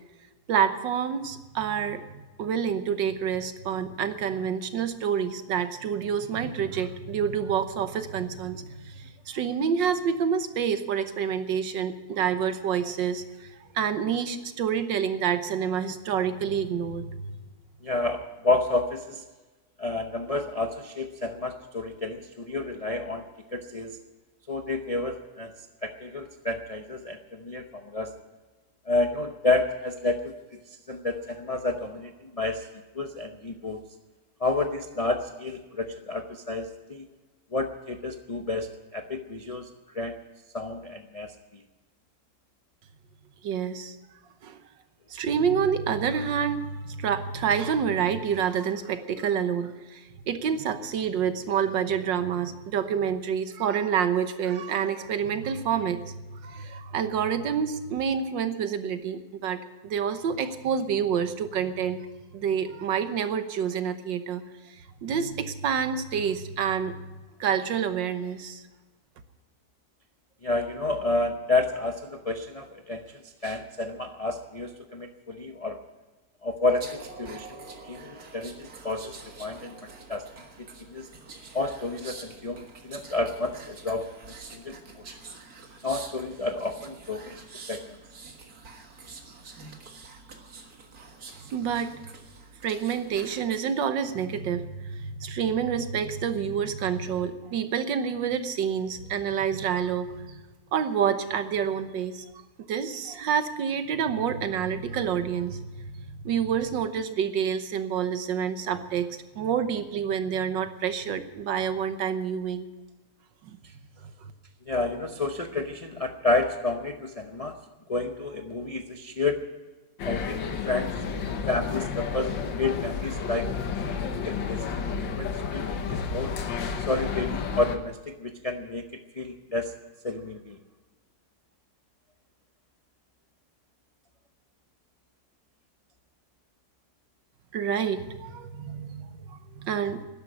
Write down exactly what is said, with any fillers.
Platforms are willing to take risks on unconventional stories that studios might reject due to box office concerns. Streaming has become a space for experimentation, diverse voices, and niche storytelling that cinema historically ignored. Yeah, box offices uh, numbers also shape cinema storytelling. Studio rely on ticket sales, so they favor uh, spectacles, franchises, and familiar formulas. Uh, you know that has led to criticism that cinemas are dominated by sequels and reboots. However, these large-scale productions are precisely what theaters do best: epic visuals, grand sound, and mass appeal. Yes. Streaming, on the other hand, stra- thrives on variety rather than spectacle alone. It can succeed with small budget dramas, documentaries, foreign language films, and experimental formats. Algorithms may influence visibility, but they also expose viewers to content they might never choose in a theater. This expands taste and cultural awareness. Yeah, you know, uh, that's also the question of attention span. Cinema asks viewers to commit fully or, or for a fixed duration. Streaming challenges pauses, rewind, and multitasking. It changes how stories are consumed. Films are once absorbed in single emotions. Now stories are often broken into fragments. But fragmentation isn't always negative. Streaming respects the viewer's control. People can revisit scenes, analyze dialogue, or watch at their own pace. This has created a more analytical audience. Viewers notice details, symbolism, and subtext more deeply when they are not pressured by a one time viewing. Yeah, you know, social traditions are tied strongly to cinemas. Going to a movie is a shared outing. Friends, families, couples create memories like physical places. But streaming is more solitary or domestic, which can make it feel less ceremonial. Right. And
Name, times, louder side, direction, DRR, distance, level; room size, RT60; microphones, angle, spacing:
voice 1, 0.5-2.0 2.4-17.3 43.4-43.9 44.4-44.6 45.1-62.1 62.3-64.4 64.7-64.8 65.0-66.9 67.4-68.6 91.5-91.9 92.6-100.4 100.7-102.2 102.7-112.7 113.4-113.6 114.0-114.3 137.5-140.0, right 7 dB, 80° right, 10 dB, 1.7 m, -28 dB
voice 2, 17.8-19.2 19.8-24.0 24.5-28.2 28.9-30.6 30.9-32.7 32.9-33.8 34.4-37.1 37.5-39.7 39.9-40.2 40.5-41.6 70.4-75.8 76.4-77.6 77.9-80.2 80.6-81.1 81.5-85.2 85.8-87.4 87.7-88.0 113.6-113.7 114.7-117.6 117.9-119.4 120.0-121.0 121.5-123.5 124.0-126.3 126.8-129.7 130.0-130.6, left 2 dB, 45° left, 5 dB, 0.4 m, -30 dB
sound 1, 76.7-93.7 94.1-94.4, right 4 dB, 55° right, 2.1 m, -46 dB
sound 2, 120.0-127.8, left 6 dB, 85° left, 1.8 m, -31 dB
13.0 x 10.5 x 9.7 m, 1.2 s
omnidirectional pair, 2.0 m